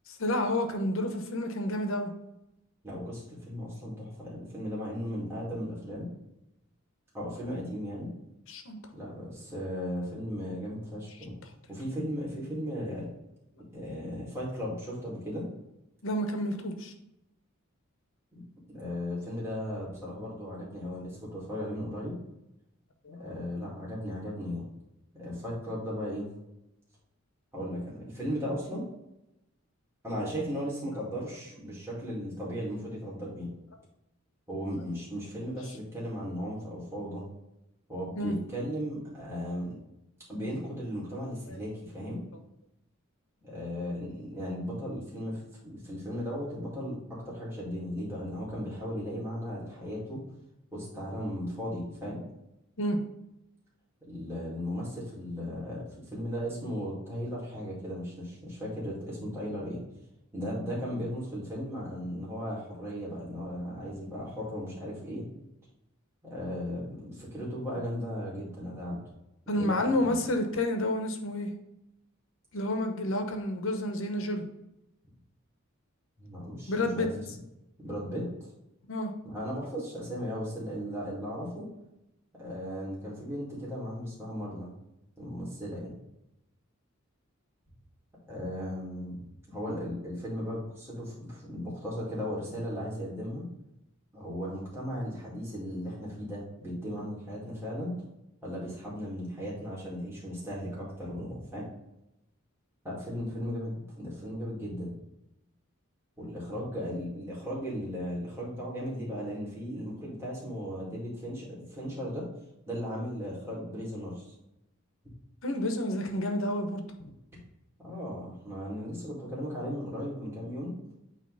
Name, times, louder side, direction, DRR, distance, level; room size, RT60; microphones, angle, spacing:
voice 1, 0.1-2.1 8.5-8.8 16.0-16.9 23.0-23.3 38.1-38.4 41.5-41.6 52.8-53.0 69.5-71.5 72.5-74.4 76.7-77.1 78.9-79.1 115.4-116.8, left 1 dB, 65° left, 5 dB, 0.9 m, -30 dB
voice 2, 2.8-6.1 7.1-8.1 8.9-11.4 11.7-13.1 13.7-15.5 18.7-22.2 23.1-24.6 25.1-26.3 27.5-28.8 30.0-33.5 34.5-37.3 37.9-39.8 40.3-42.2 43.4-50.2 50.7-52.2 54.0-59.8 60.3-65.2 66.2-69.0 69.5-70.2 76.2-77.1 77.8-78.3 79.2-81.7 82.4-84.7 85.2-85.9 88.3-93.5 94.1-98.0 98.4-101.7 102.8-104.9 106.2-112.3 112.7-114.3 117.8-120.8, equal, 10° right, -7 dB, 2.3 m, -36 dB
8.7 x 3.1 x 3.9 m, 0.88 s
head